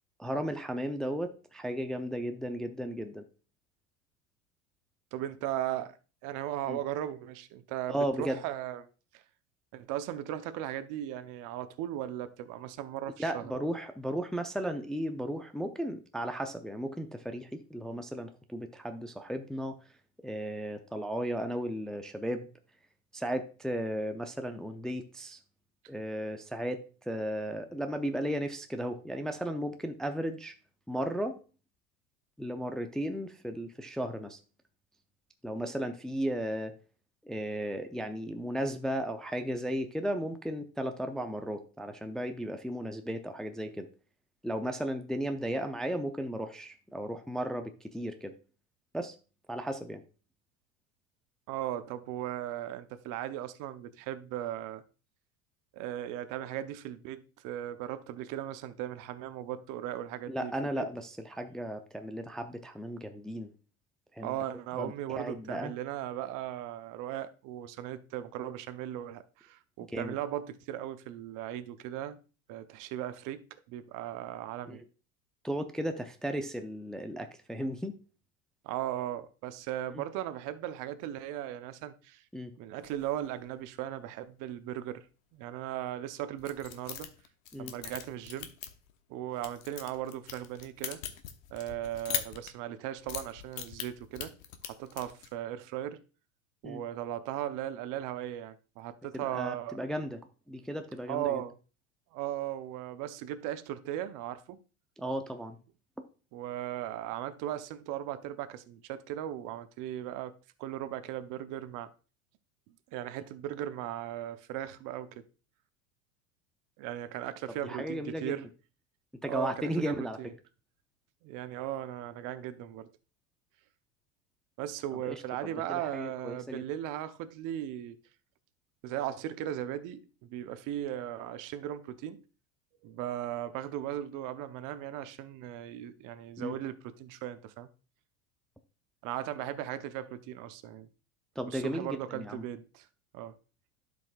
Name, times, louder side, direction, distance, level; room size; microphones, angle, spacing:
voice 1, 0.2-3.2 6.7-6.8 7.9-8.4 13.2-19.8 20.2-22.5 23.1-25.4 25.9-30.5 30.9-31.4 32.4-34.4 35.4-36.7 37.2-43.9 44.4-48.3 48.9-49.1 49.5-50.0 60.3-63.5 64.1-64.3 64.8-65.7 69.9-70.2 74.7-74.8 75.4-78.0 79.9-80.0 82.3-82.5 87.5-87.7 96.6-96.8 99.1-100.2 100.5-101.4 105.0-105.6 117.6-118.4 119.2-120.2 125.0-126.7 136.4-136.6 141.4-142.4, equal, ahead, 0.5 m, -35 dB
voice 2, 5.1-6.0 6.2-8.8 9.1-9.2 9.7-13.7 51.5-54.8 55.7-60.9 64.2-72.2 72.5-74.8 78.6-82.2 82.6-85.1 85.3-87.1 87.6-88.5 89.1-91.0 91.5-94.3 94.7-96.0 96.6-99.8 101.1-101.5 102.1-104.6 106.3-110.3 110.6-111.9 112.9-115.2 116.8-118.5 119.2-120.3 121.2-122.9 124.6-128.0 128.8-132.2 132.8-137.7 139.0-140.9 141.5-142.9 143.1-143.4, right 12 dB, 50° right, 0.8 m, -37 dB
sound 1, 82.8-83.5 86.4-88.9 89.4-92.6 93.0-95.3, left 10 dB, 75° left, 1.1 m, -41 dB
12.0 x 5.1 x 2.4 m
hypercardioid pair, 95°, 41 cm